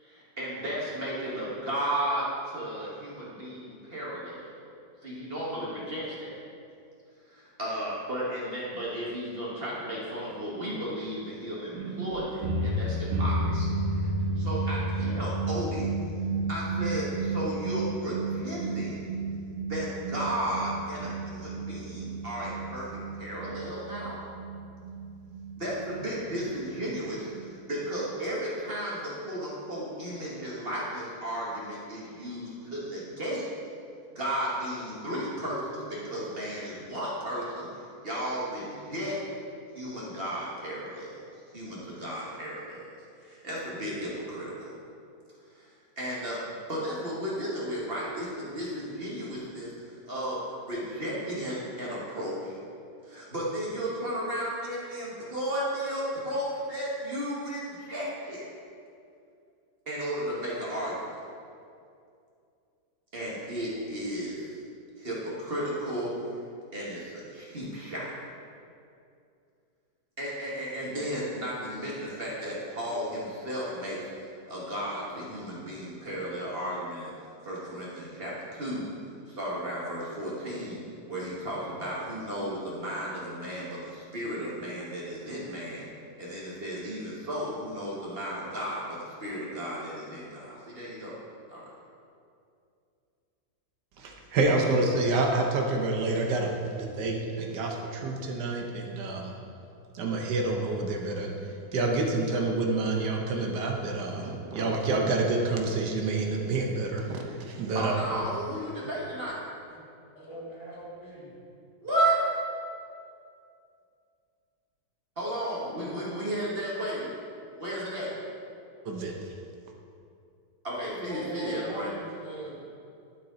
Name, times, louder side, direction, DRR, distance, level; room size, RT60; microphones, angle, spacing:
voice 1, 0.0-4.5 5.0-6.4 7.3-15.9 16.5-19.1 19.7-22.8 23.2-24.2 25.6-33.4 34.1-39.1 39.7-41.2 41.5-42.9 43.2-44.7 45.5-45.7 46.0-50.4 50.7-52.6 53.0-58.5 59.9-61.1 63.1-64.6 65.0-66.1 66.7-68.1 70.2-77.1 77.4-78.9 79.3-80.8 81.1-85.9 86.2-91.1 91.5-91.6 107.7-109.4 111.8-112.2 115.2-117.1 117.5-118.2 120.6-121.9, right 1 dB, 35° right, -6 dB, 1.5 m, -34 dB
sound 1, 11.7-27.9, right 2 dB, 60° right, 1.2 m, -32 dB
voice 2, 94.0-99.3 99.9-108.2 118.8-119.1, right 2 dB, 80° right, 1 dB, 1.5 m, -28 dB
voice 3, 110.2-111.3 120.9-122.8, right 1 dB, 45° left, -7 dB, 2.3 m, -40 dB
11.5 x 4.3 x 3.8 m, 2.5 s
omnidirectional pair, 1.8 m